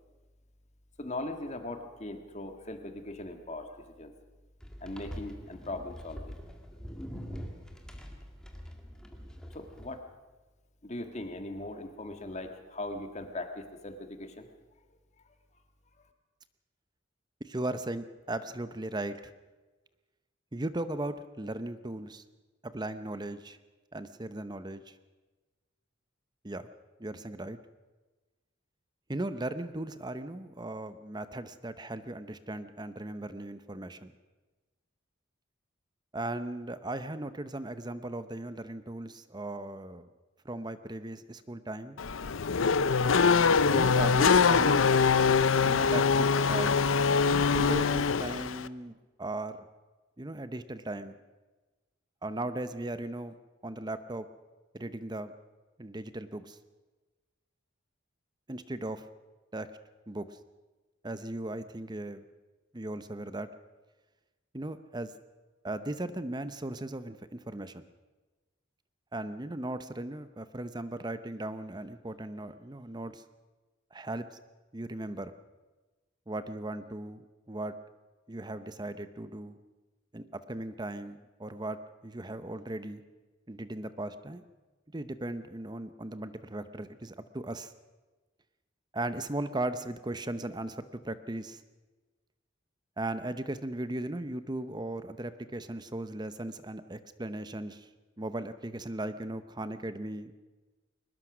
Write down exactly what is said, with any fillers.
So knowledge is about gained through self-education empowers decisions and making and problem solving. So what do you think? Any more information like how you can practice the self-education? You are saying absolutely right. You talk about learning tools, applying knowledge, and share the knowledge. Yeah, you are saying right. You know, learning tools are you know uh, methods that help you understand and remember new information. And I have noted some example of the you know learning tools uh, from my previous school time. Yeah, that is uh, today's time are you know a digital time. Uh, nowadays we are you know on the laptop reading the digital books instead of text books. As you, I think uh, you also aware that you know as uh, these are the main sources of inf- information. And you know notes are, you know, uh, for example, writing down an important no- you know notes helps you remember what you want to, what you have decided to do in upcoming time, or what you have already did in the past time. It is depend you know, on, on the multiple factors. It is up to us. And small cards with questions and answer to practice. And educational videos, you know YouTube or other applications shows lessons and explanations. Mobile application like you know Khan Academy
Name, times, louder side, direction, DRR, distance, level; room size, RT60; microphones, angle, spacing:
voice 1, 1.0-4.1 4.8-6.4 9.5-10.0 10.8-14.5, left 2 dB, 35° left, 6 dB, 1.8 m, -39 dB
sound 1, 4.6-10.0, equal, 5° left, 2.2 m, -44 dB
voice 2, 17.4-19.2 20.5-22.2 22.6-23.6 23.9-25.0 26.4-26.7 27.0-27.6 29.1-34.1 36.1-40.1 40.4-42.0 43.7-44.8 45.6-46.8 47.3-49.7 50.2-51.2 52.2-53.4 53.6-54.3 54.7-55.3 55.8-56.6 58.5-59.0 59.5-59.7 60.1-60.4 61.0-62.2 62.7-63.5 64.5-65.1 65.6-67.9 69.1-73.2 73.9-74.2 74.7-75.3 76.3-77.7 78.3-79.6 80.1-83.0 83.5-84.4 84.9-87.7 88.9-91.6 93.0-97.9 98.2-100.3, right 1 dB, 20° right, 11 dB, 0.8 m, -37 dB
Race car auto racing / Accelerating revving vroom, 42.0-48.7, left 5 dB, 85° left, 0.7 m, -24 dB
22.0 x 20.0 x 6.2 m, 1.2 s
head